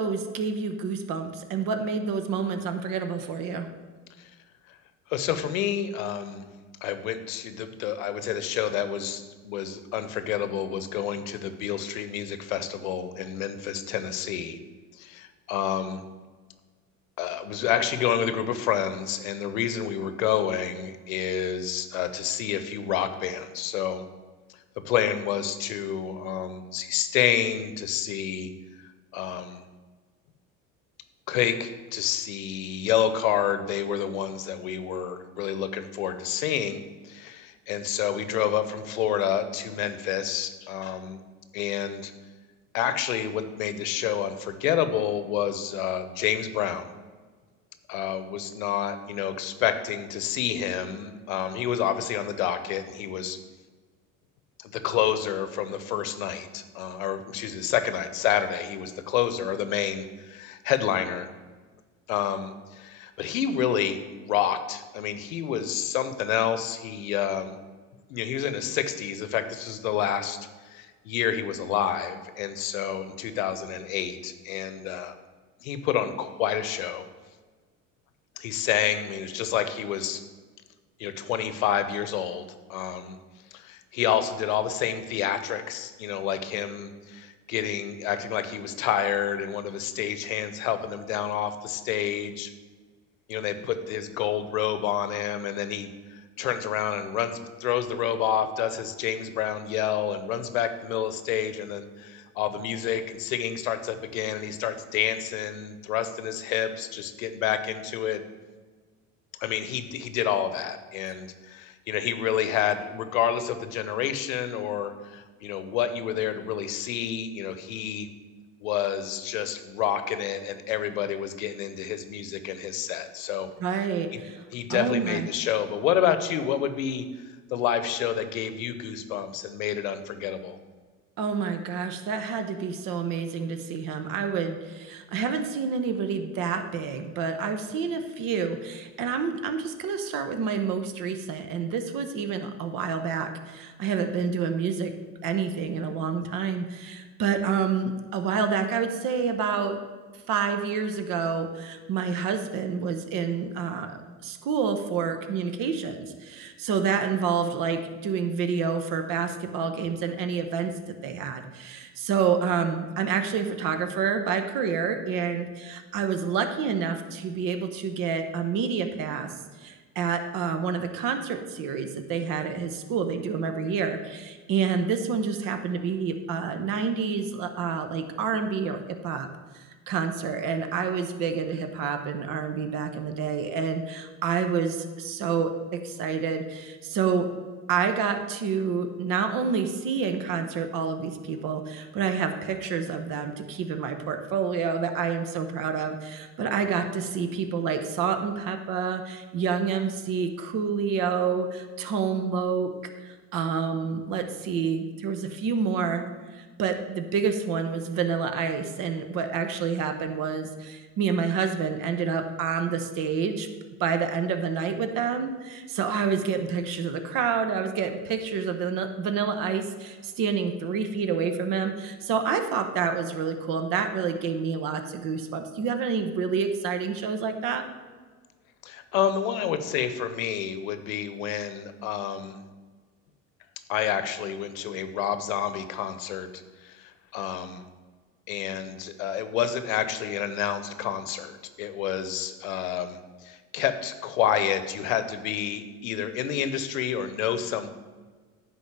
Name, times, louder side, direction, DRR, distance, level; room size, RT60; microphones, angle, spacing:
voice 1, 0.0-3.7 123.6-124.4 124.7-125.3 131.2-144.9 145.2-149.8 150.3-160.7 161.0-169.3 169.6-179.3 179.5-187.3 187.7-202.7 203.0-213.5 213.8-227.7, right 6 dB, 55° right, 8 dB, 1.1 m, -28 dB
voice 2, 5.1-6.5 6.8-14.6 14.9-16.0 17.2-24.0 24.8-28.5 29.1-29.6 31.3-41.2 41.5-42.1 42.7-46.9 47.9-53.4 54.6-61.3 62.1-67.6 68.1-70.4 70.6-75.2 75.6-77.1 78.4-80.2 81.0-83.2 83.5-92.5 93.3-108.2 109.4-118.1 118.6-123.5 124.1-124.2 124.5-127.0 127.5-130.6 228.6-232.4 233.7-237.6 238.3-247.7, left 10 dB, 80° left, 11 dB, 0.8 m, -29 dB
10.0 x 3.9 x 7.3 m, 1.4 s
hypercardioid pair, 75°, 40 cm